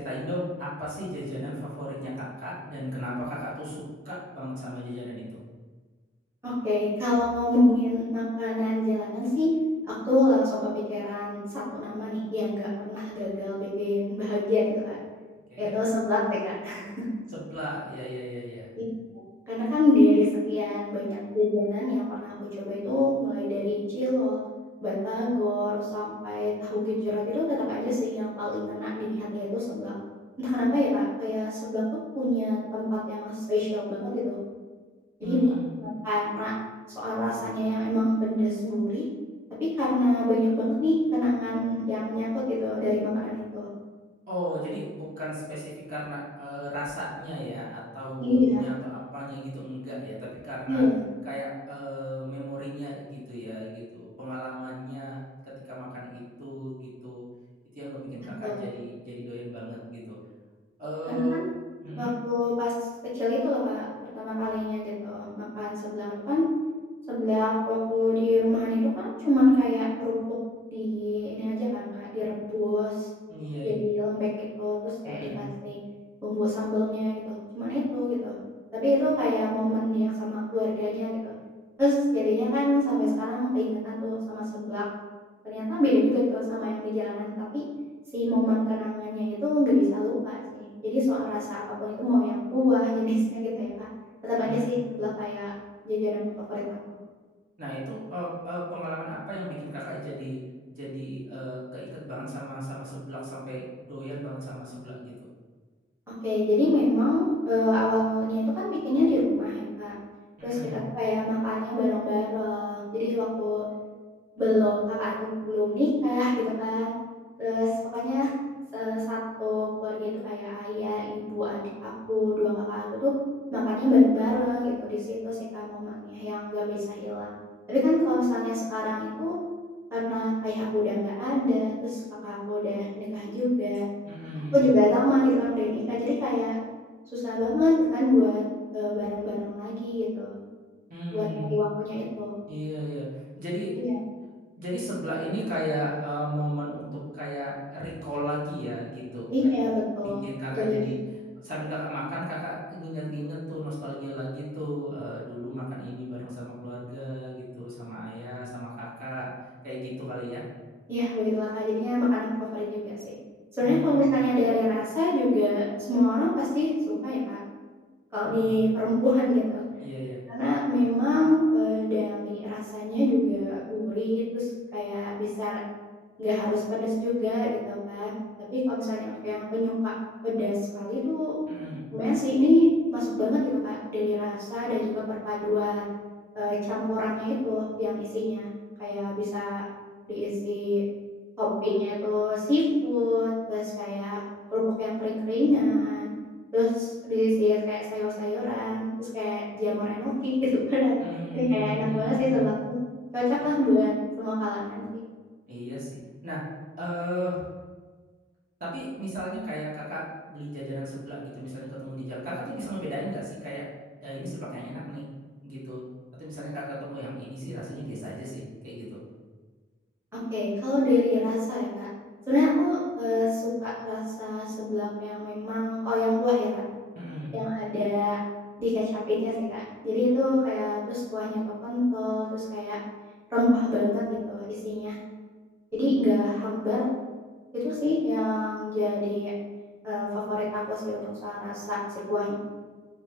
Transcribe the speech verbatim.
Ceritain dong, apa sih jajanan favoritnya Kakak, dan kenapa Kakak tuh suka banget sama jajanan itu? Oke, kalau ngomongin makanan jalanan sih, aku tuh langsung kepikiran satu nama nih yang nggak pernah gagal bikin bahagia gitu kan, Oke. yaitu seblak sih, Kak. Seblak, iya iya iya iya. Iya, karena kan dari sekian banyak jajanan yang pernah aku coba itu mulai dari cilok, batagor, sampai tahu gejrot itu tetap aja sih yang paling kena di hati itu seblak. Entah kenapa ya, Kak, kayak seblak tuh punya tempat yang spesial banget gitu. Jadi Mmm, bukan karena soal rasanya yang emang pedes gurih, tapi karena banyak banget nih kenangan yang nyangkut gitu dari makanan itu. oh jadi bukan spesifik karena, eee, rasanya ya, atau Iya bumbunya, atau apanya gitu, enggak ya, tapi karena iya kayak, eee, memorinya gitu ya, gitu, pengalamannya ketika makan itu, gitu, itu yang ngebikin Kakak betul. jadi jadi doyan banget gitu. Karena Eee kan mhm, waktu pas kecil itu loh, Kak, pertama kalinya gitu makan seblak itu kan seblak waktu di rumahan itu kan cuman kayak kerupuk di ini aja kan, Kak, direbus iya iya, jadi lembek gitu, terus kayak mhm. dikasih bumbu sambelnya gitu, cuman itu gitu. Tapi itu kayak momen yang sama keluarganya gitu. Terus jadinya kan sampai sekarang keingetan tuh sama seblak. Ternyata beda juga gitu sama yang di jalanan, tapi si momen kenangannya itu nggak bisa lupa sih. Jadi soal rasa apapun itu mau yang kuah jenisnya gitu ya, Kak, tetap aja sih Mhm. seblak kayak jajanan favorit aku. Nah itu, eee eee, pengalaman apa yang bikin Kakak jadi jadi, eee, keinget banget sama sama seblak sampai doyan banget sama seblak gitu? Oke, jadi memang, eee, awalnya itu kan bikinnya di rumah ya, Kak. Terus kita Mhm. tuh kayak makannya bareng-bareng. Jadi waktu belum kakak aku belum nikah gitu kan, terus pokoknya se satu keluarga itu kayak ayah, ibu, adik aku, dua kakak aku tuh makannya bareng-bareng gitu, di situ sih Kak momennya yang nggak bisa hilang. Tapi kan kalau misalnya sekarang itu, karena ayah aku udah nggak ada, terus kakak aku udah nikah juga, aku Mhm. juga sama gitu kan udah nikah, jadi kayak susah banget gitu kan buat, eee, bareng-bareng lagi gitu, buat nyari Mmm, waktunya itu. iya iya. Jadi Iya, jadi seblak ini kayak, eee, momen untuk kayak recall lagi ya gitu, iya kayak betul, bikin Kakak jadi jadi sambil Kakak makan, Kakak nginget-nginget tuh, nostalgia lagi tuh, eee, dulu makan ini bareng sama keluarga gitu, sama ayah, sama kakak, kayak gitu kali ya? iya begitulah Kak, jadinya makanan favorit juga sih. Sebenarnya kalau Mmm, misalnya dari rasa juga semua orang pasti suka ya Kak, kalau di mhm, perempuan gitu. iya iya. Karena memang, eee, dari rasanya juga gurih, terus kayak bisa nggak harus pedes juga gitu kan. Tapi kalau misalnya untuk yang penyuka pedas sekali tuh, Mhm. lumayan sih ini masuk banget gitu Kak, dari rasa dan juga perpaduan, eee, campurannya itu yang isinya. Kayak bisa diisi topping-nya itu seafood, terus kayak kerupuk yang kering-keringan, terus diisi kayak sayur-sayuran, terus kayak jamur enoki gitu kan. Nah, ini kayak Mmm, enak banget sih mhm, seblak tuh. Cocok lah buat semua kalangan sih. iya sih. Nah, eee, tapi misalnya kayak Kakak beli jajanan seblak gitu, misalnya ketemu di jalan, Kakak tuh bisa ngebedain nggak sih kayak, eee, ini seblak yang enak nih, gitu? Atau misalnya Kakak ketemu yang ini sih rasanya biasa aja sih, kayak gitu? Oke, kalau dari rasa ya, Kak, sebenarnya aku, eee, suka rasa seblak yang memang kalau yang kuah ya, Kak, Mhm, yang ada dikecapinnya sih, Kak. Jadi itu kayak terus kuahnya tuh kental, terus kayak rempah banget gitu isinya. Jadi nggak hambar, itu sih yang jadi, eee, favorit aku sih untuk soal rasa si kuahnya.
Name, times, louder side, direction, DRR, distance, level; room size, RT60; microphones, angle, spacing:
voice 1, 0.0-5.4 15.5-15.7 17.3-18.7 35.2-35.7 44.3-50.8 51.2-55.2 55.7-57.2 57.7-60.2 60.8-61.4 61.8-62.1 73.3-73.7 75.0-75.5 94.4-94.7 97.6-100.4 100.7-105.1 110.4-110.8 134.0-134.6 140.9-141.5 142.5-143.7 144.6-149.3 150.2-151.0 151.3-159.3 159.6-160.4 163.6-164.1 168.3-168.6 169.8-170.2 181.5-181.8 201.0-202.5 203.4-203.5 205.5-205.9 206.2-206.4 206.8-207.5 208.6-213.7 214.0-215.0 215.4-215.8 216.2-219.0 226.9-227.3, equal, 50° right, -8 dB, 0.8 m, -35 dB
voice 2, 6.4-9.5 9.9-11.4 11.7-14.9 15.6-17.0 19.5-24.4 24.8-29.9 30.4-31.8 32.1-34.4 35.2-35.5 35.8-36.5 36.9-39.0 39.8-43.7 48.2-48.7 50.7-51.0 58.4-58.6 61.1-61.5 62.0-62.7 63.1-66.4 67.1-70.1 70.7-73.1 73.6-75.8 76.2-78.3 78.7-81.3 81.8-84.8 85.4-87.6 88.1-93.7 94.2-95.5 95.8-96.8 106.2-109.9 110.4-113.6 114.4-116.9 117.4-118.3 118.7-123.1 123.5-127.3 127.7-129.3 129.9-133.9 134.5-136.5 137.1-138.4 138.7-140.3 141.1-142.3 143.8-144.0 149.3-150.2 150.5-150.9 160.9-163.1 163.6-166.7 167.0-167.4 168.1-169.6 170.3-175.6 176.2-178.1 178.5-179.9 180.2-181.3 181.9-182.6 182.9-185.8 186.3-188.5 188.8-189.6 190.1-190.8 191.4-194.2 194.5-196.1 196.5-201.0 201.3-202.8 203.1-203.9 204.2-204.8 220.1-221.9 222.3-226.6 227.3-228.2 228.6-232.8 233.3-235.0 235.7-236.9 237.5-239.3 239.8-242.3, left 1 dB, 15° right, -9 dB, 0.9 m, -26 dB
2.7 x 2.2 x 3.1 m, 1.4 s
head